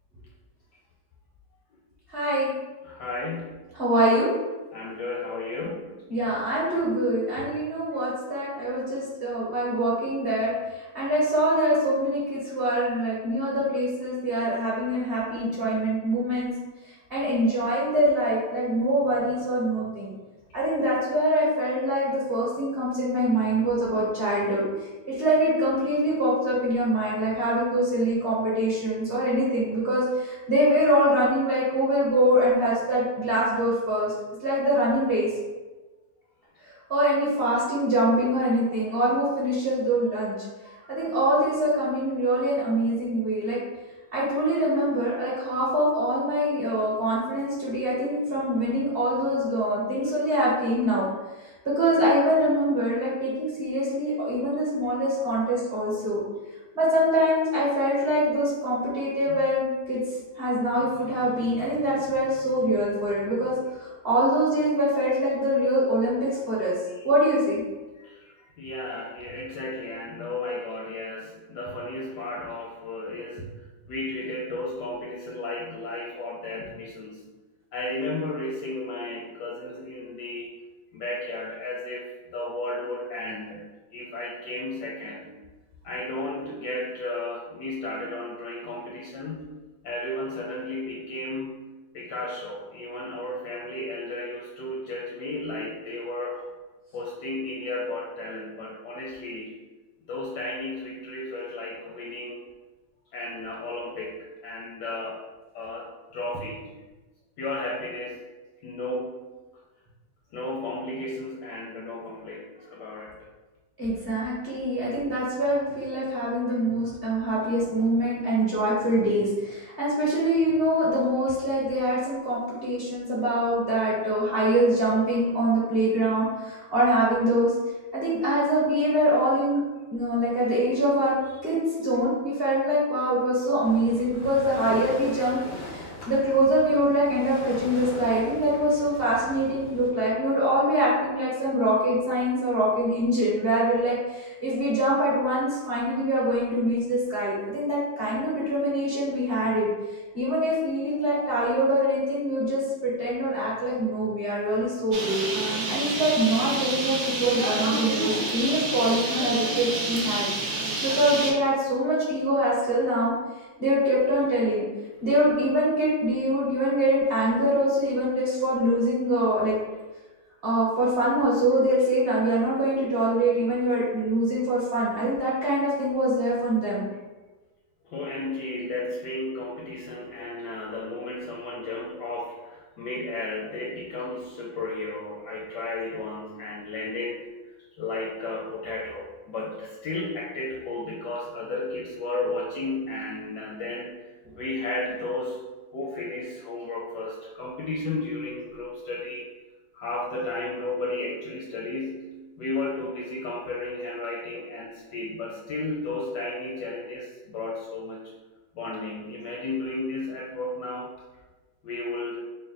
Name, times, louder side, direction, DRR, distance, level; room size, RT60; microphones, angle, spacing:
voice 1, 2.1-2.5 3.8-4.3 6.1-16.5 17.1-20.1 20.5-24.9 25.2-34.1 34.4-35.3 36.6-40.3 40.6-43.6 44.1-51.1 51.6-56.2 56.7-60.0 60.4-63.5 63.8-66.7 67.0-67.6 113.8-127.5 127.9-129.6 129.9-131.1 131.4-149.7 150.1-155.2 155.7-160.3 160.8-163.1 163.6-164.7 165.0-169.5 170.4-176.8, right 1 dB, 40° right, -8 dB, 0.9 m, -24 dB
voice 2, 2.8-3.6 4.7-6.0 59.3-59.4 67.0-67.1 67.9-73.4 73.9-77.3 77.7-80.5 80.9-83.7 83.9-85.3 85.8-89.5 89.8-96.5 96.9-99.5 100.1-102.4 103.1-105.2 105.5-106.7 107.4-108.2 108.6-109.2 110.3-113.2 116.5-117.2 150.9-151.2 177.8-187.3 187.8-195.4 195.7-199.3 199.7-208.1 208.5-210.9 211.6-212.2, left 2 dB, 75° left, -2 dB, 1.0 m, -33 dB
Waves surf, 133.6-139.9, left 1 dB, 55° left, 0.5 m, -40 dB
Bird, 154.9-161.3, right 2 dB, 65° right, 1.0 m, -28 dB
3.8 x 2.1 x 3.9 m, 1.2 s
omnidirectional pair, 2.2 m